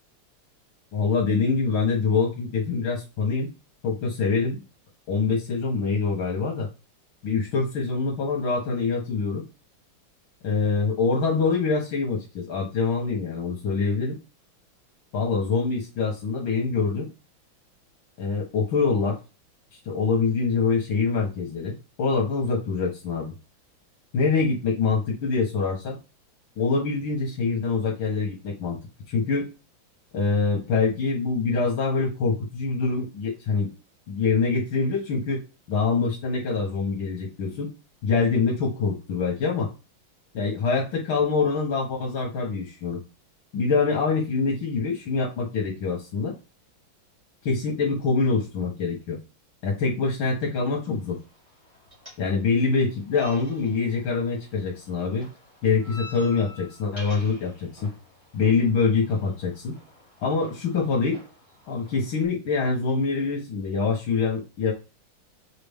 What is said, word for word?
Valla dediğin gibi ben de The Walking Dead'in biraz fanıyım. Çok da severim. on beş sezon neydi o galiba da. Bir üç dört sezonunu falan rahat hani iyi hatırlıyorum. Ee, oradan dolayı biraz şeyim açıkçası. Antrenmanlıyım yani onu söyleyebilirim. Valla zombi istilasında benim gördüğüm e, otoyollar, işte olabildiğince böyle şehir merkezleri. Oralardan uzak duracaksın abi. Nereye gitmek mantıklı diye sorarsan olabildiğince şehirden uzak yerlere gitmek mantıklı. Çünkü e, belki bu biraz daha böyle korkutucu bir durum ge- hani yerine getirebilir. Çünkü dağın başına ne kadar zombi gelecek diyorsun. Geldiğimde çok korkutur belki ama yani hayatta kalma oranın daha fazla artar diye düşünüyorum. Bir de hani aynı filmdeki gibi şunu yapmak gerekiyor aslında. Kesinlikle bir komün oluşturmak gerekiyor. Yani tek başına hayatta kalmak çok zor. Yani belli bir ekiple anladın mı? Yiyecek aramaya çıkacaksın abi. Gerekirse tarım yapacaksın, hayvancılık yapacaksın. Belli bir bölgeyi kapatacaksın. Ama şu kafa değil. Abi kesinlikle yani zombileri bilirsin de yavaş yürüyen ya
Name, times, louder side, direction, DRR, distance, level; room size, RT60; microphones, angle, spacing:
voice 1, 0.9-3.5 3.8-4.6 5.1-6.7 7.2-9.4 10.4-14.2 15.1-17.1 18.2-19.2 19.9-23.3 24.1-26.0 26.6-28.8 29.1-29.5 30.1-33.7 34.1-35.4 35.7-37.7 38.0-39.7 40.3-43.0 43.5-46.4 47.4-49.2 49.6-51.2 52.2-55.3 55.6-57.9 58.3-59.8 60.2-61.2 61.7-64.7, left 4 dB, 75° left, -1 dB, 2.1 m, -25 dB
sound 1, 50.8-62.2, left 1 dB, 15° right, 2.2 m, -48 dB
6.8 x 4.2 x 3.5 m, 0.31 s
omnidirectional pair, 2.2 m